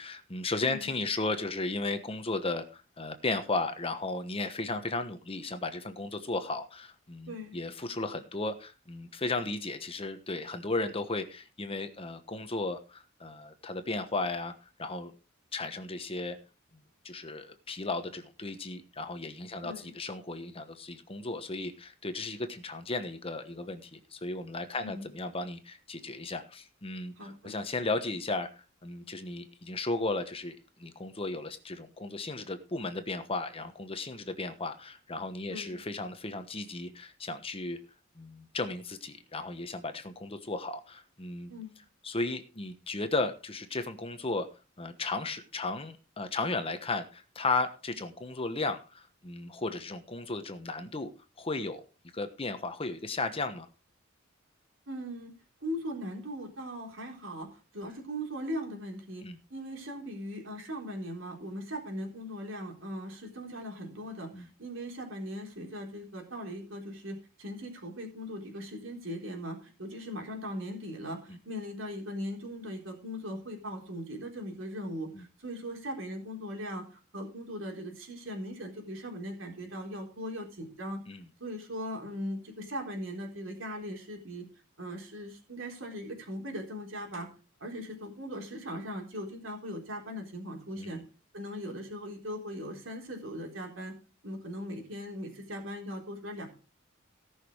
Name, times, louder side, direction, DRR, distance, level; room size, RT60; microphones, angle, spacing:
voice 1, 0.0-15.1 15.5-16.4 17.0-37.8 38.2-41.5 42.0-44.5 44.8-51.1 51.4-51.8 52.1-53.7 59.2-59.4 64.3-64.5 71.3-71.4 75.1-75.2 81.1-81.3 90.8-91.0, left 3 dB, 30° left, 9 dB, 1.1 m, -35 dB
voice 2, 7.3-7.6 19.6-19.9 24.8-25.1 27.2-27.5 35.5-35.7 41.5-41.7 54.9-55.3 55.6-59.3 59.5-81.0 81.4-84.4 84.8-87.3 87.6-91.0 91.3-93.9 94.2-96.5, equal, 70° right, 2 dB, 3.9 m, -39 dB
17.0 x 6.3 x 4.9 m, 0.33 s
head